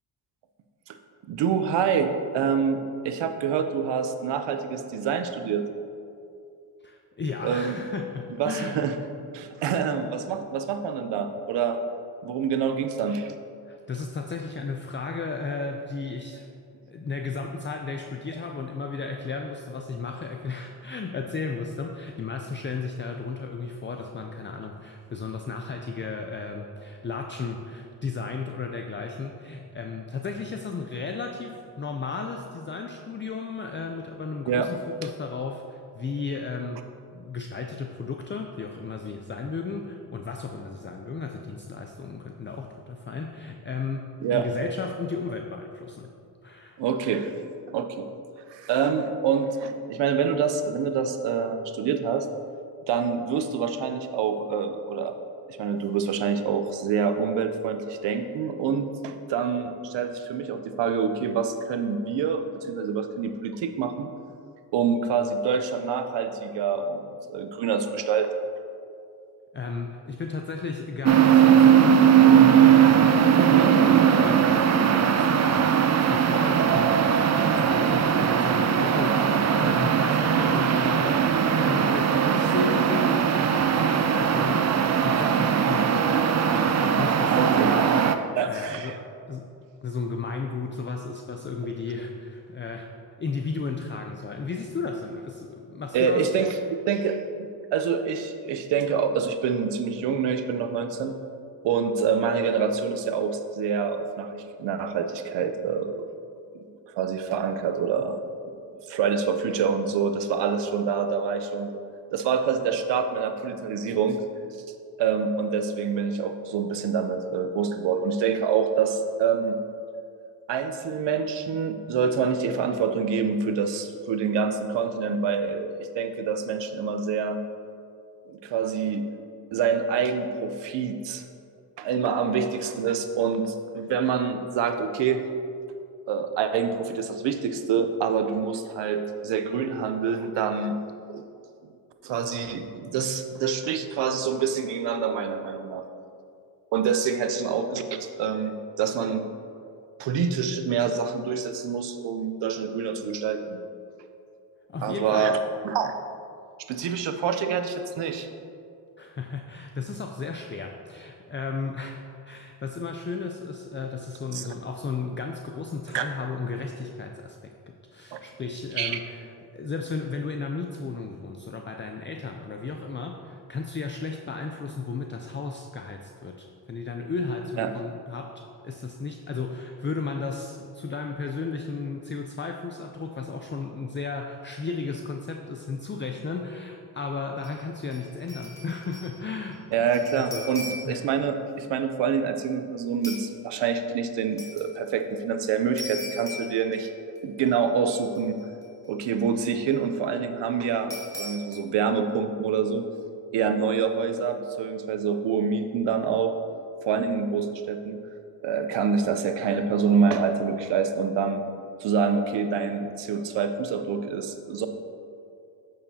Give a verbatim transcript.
Du, hi, ähm, ich habe gehört, du hast nachhaltiges Design studiert. Ja. Ähm, was, ähm, was macht, was macht man denn da? Oder worum genau ging es dann? Das ist tatsächlich eine Frage, äh, die ich in der gesamten Zeit, in der ich studiert habe und immer wieder erklären musste, was ich mache, erkl- erzählen musste. Die meisten stellen sich da darunter irgendwie vor, dass man, keine Ahnung, besonders nachhaltige ähm, Latschen designt oder dergleichen. Ähm, tatsächlich ist das ein relativ normales Designstudium, äh, mit aber einem großen Ja, Fokus darauf, wie ähm, gestaltete Produkte, wie auch immer sie sein mögen und was auch immer sie sein mögen, also Dienstleistungen könnten da auch drunter fallen, ähm, die ja, Gesellschaft und die Umwelt beeinflussen. okay, okay. Ähm, und ich meine, wenn du das, wenn du das äh, studiert hast, dann wirst du wahrscheinlich auch, äh, oder ich meine, du wirst wahrscheinlich auch sehr umweltfreundlich denken. Und dann stellt sich für mich auch die Frage, okay, was können wir, beziehungsweise was kann die Politik machen, um quasi Deutschland nachhaltiger und äh, grüner zu gestalten? Ähm, ich bin tatsächlich gar nicht so absolut gar nicht so sehr dafür, dass die Politik jetzt sagt, oh, ähm, hier irgendwie irgendwelche Auszüge vornimmt und die Sachen abnimmt. Nicht, dass das so Okay. ein, Ja. äh, so, so ein Gemeingut, sowas ist, was irgendwie die äh, Individuen tragen sollten. Wie siehst du das denn? Ist, machst du Äh, ich das? denke, ich denke, also ich, ich denke auch, also ich bin ziemlich jung, ne? Ich bin noch neunzehn und äh, meine Generation ist ja auch sehr auf Nach Nachhaltigkeit äh, quasi verankert oder Fridays for Future und so, das war alles schon da, da war ich schon, das war quasi der Start meiner Proletarisierung ähm, und deswegen bin ich auch so ein bisschen damit äh, groß geworden und ich denke auch, dass ähm, Einzelmenschen sollte man nicht die Verantwortung geben für das, für den ganzen Kontinent, weil ich denke, dass Menschen immer sehr quasi seinen eigenen Profit immer am wichtigsten ist. Und wenn man sagt, okay, äh, Eigenprofit ist das Wichtigste, aber du musst halt sehr grün handeln, dann quasi, das, das spricht quasi so ein bisschen gegeneinander, meiner Meinung nach. Und deswegen hätte ich dann auch gesagt, ähm, dass man politisch mehr Sachen durchsetzen muss, um Deutschland grüner zu gestalten. Auf jeden Fall. Aber spezifische Vorschläge hätte ich jetzt nicht. Das ist auch sehr schwer. Ähm, was immer schön ist, ist, äh, dass es so ein, so ein, auch so einen ganz großen Teilhabe- und Gerechtigkeitsaspekt gibt. Sprich, ähm, selbst wenn, wenn du in einer Mietwohnung wohnst oder bei deinen Eltern oder wie auch immer, kannst du ja schlecht beeinflussen, womit das Haus geheizt wird. Wenn ihr da eine Ölheizung Ja, drin habt, ist das nicht, also würde man das zu deinem persönlichen C O zwei Fußabdruck, was auch schon ein sehr schwieriges Konzept ist, hinzurechnen, aber daran kannst du ja nichts ändern. ja, ja, Also, klar. Und ich meine, ich meine, vor allen Dingen als junge Person mit wahrscheinlich nicht den äh, perfekten finanziellen Möglichkeiten kannst du dir nicht genau aussuchen, okay, wo ziehe ich hin? Und vor allen Dingen haben ja, sagen wir so, so Wärmepumpen oder so, eher neue Häuser, beziehungsweise hohe Mieten dann auch, vor allen Dingen in großen Städten, äh, kann sich das ja keine Person in meinem Alter wirklich leisten. Und dann zu sagen, okay, dein C O zwei Fußabdruck ist so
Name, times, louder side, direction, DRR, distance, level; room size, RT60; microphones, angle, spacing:
voice 1, 1.2-5.7 7.4-7.8 8.4-9.0 9.3-11.8 12.2-13.3 34.5-34.7 44.2-44.5 46.8-47.3 47.7-48.1 48.5-52.3 52.9-55.1 55.5-64.1 64.7-68.3 87.4-87.7 88.3-89.0 95.9-101.2 101.6-106.1 106.9-108.2 108.9-111.8 112.1-114.2 115.0-119.6 120.5-127.4 128.3-129.2 129.5-131.2 131.8-135.3 136.1-140.8 141.1-141.2 142.0-145.8 146.7-149.3 150.0-153.6 154.8-155.4 155.6-155.9 156.7-158.3 164.3-164.5 165.9-166.0 168.1-168.2 168.8-169.0 177.6-177.7 189.7-196.9 197.2-198.4 198.8-202.9 203.3-206.3 206.8-208.0 208.4-211.4 211.8-214.7, right 6 dB, 80° right, 8 dB, 0.7 m, -26 dB
voice 2, 6.8-8.8 12.6-12.7 13.7-16.5 16.9-36.8 37.1-46.1 46.4-46.8 69.5-77.1 77.6-89.0 89.3-89.5 89.8-92.9 93.2-96.5 154.7-155.3 159.0-169.2 169.5-189.7 190.1-191.0, left 4 dB, 30° left, 3 dB, 0.4 m, -34 dB
sound 1, 71.1-88.2, right 8 dB, 40° right, 0.5 m, -19 dB
sound 2, 187.4-187.6 187.9-189.2 189.4-191.1 193.0-193.3 194.4-194.7 195.8-197.2 197.5-197.6 197.9-198.6 200.9-201.6, left 1 dB, 5° left, 1.2 m, -39 dB
8.5 x 6.6 x 2.8 m, 2.4 s
cardioid pair, 70°, 42 cm